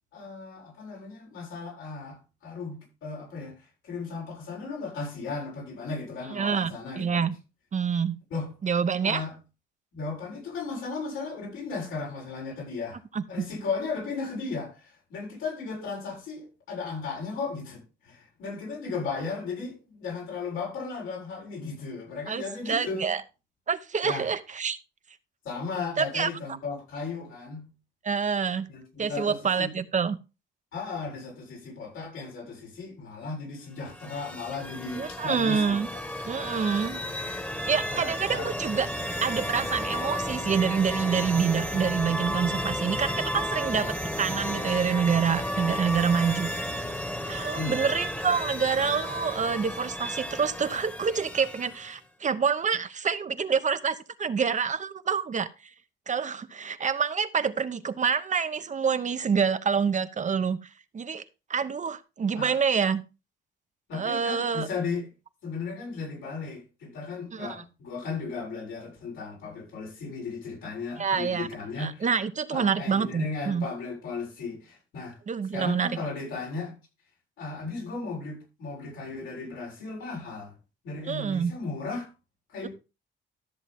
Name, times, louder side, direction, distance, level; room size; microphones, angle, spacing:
voice 1, 0.1-7.2 8.3-8.5 9.0-9.3 9.9-13.0 13.3-23.1 24.0-24.3 25.4-27.7 28.7-29.7 30.7-35.8 37.9-38.5 47.5-47.8 62.3-62.6 63.9-65.1 65.4-72.1 72.5-75.2 75.5-76.7 77.4-80.5 80.8-82.1 82.5-82.7, left 4 dB, 85° left, 7.4 m, -35 dB
voice 2, 6.3-7.4 7.7-8.2 8.6-9.2 13.1-13.2 22.3-23.2 23.7-24.8 26.0-26.3 28.0-28.7 29.0-30.2 35.0-35.9 36.3-37.0 37.7-38.9 39.2-46.5 47.3-55.5 56.1-60.6 60.9-61.2 61.5-63.0 63.9-64.7 67.3-67.6 71.0-71.5 71.8-73.7 75.3-76.0 81.1-81.5, right 6 dB, 40° right, 0.8 m, -27 dB
sound 1, 33.8-52.0, equal, 10° left, 1.4 m, -33 dB
13.5 x 7.2 x 3.6 m
cardioid pair, 90°, 20 cm